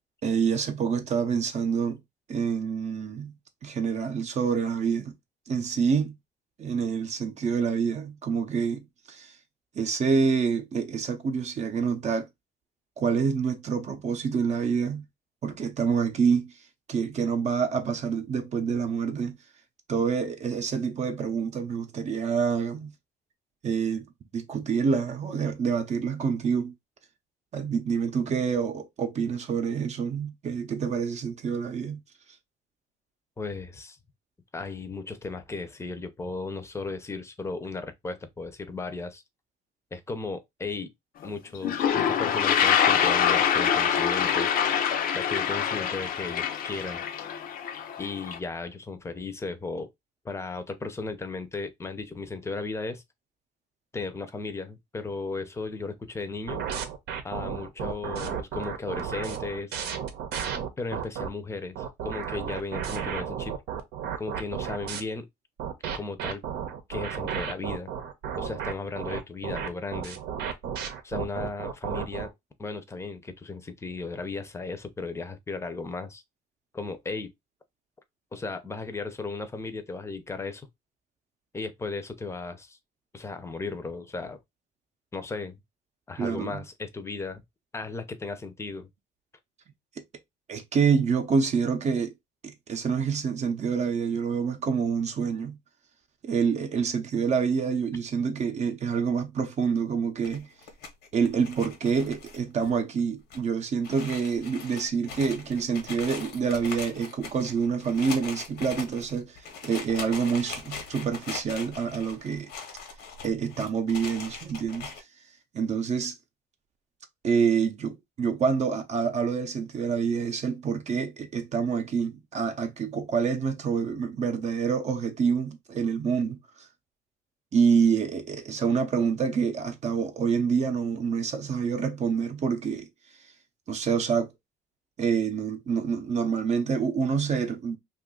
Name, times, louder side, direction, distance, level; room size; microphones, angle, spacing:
voice 1, 0.2-2.0 2.3-3.3 3.6-5.1 5.5-6.1 6.6-9.3 9.7-12.3 13.0-15.0 15.4-16.5 16.9-19.4 19.9-22.9 23.6-24.1 24.3-26.7 27.5-32.0 86.2-86.6 90.5-92.1 92.4-95.6 96.2-100.5 101.1-109.4 109.6-112.5 113.2-114.9 115.5-116.1 117.2-126.4 127.5-132.9 133.7-134.3 135.0-137.8, right 6 dB, 40° right, 0.6 m, -27 dB
voice 2, 33.4-34.0 34.5-39.2 39.9-40.9 41.2-44.5 45.1-47.0 48.0-49.9 50.2-53.0 53.9-56.7 57.2-59.8 60.8-63.5 64.2-65.3 65.9-66.4 66.9-67.9 68.4-70.2 71.0-72.3 72.6-76.2 76.7-77.3 78.3-80.7 81.5-82.8 83.1-84.4 85.1-85.6 86.1-87.4 87.7-88.9, left 3 dB, 15° left, 0.6 m, -35 dB
Toilet flush, 41.2-41.3 41.5-48.4, left 8 dB, 60° left, 0.5 m, -25 dB
sound 1, 56.5-61.3 61.8-65.0 65.6-72.3, right 8 dB, 75° right, 0.8 m, -33 dB
sound 2, 100.2-102.7 103.0-103.1 103.3-103.4 103.8-115.0, left 5 dB, 90° left, 1.1 m, -40 dB
2.6 x 2.5 x 3.6 m
cardioid pair, 110°, 17 cm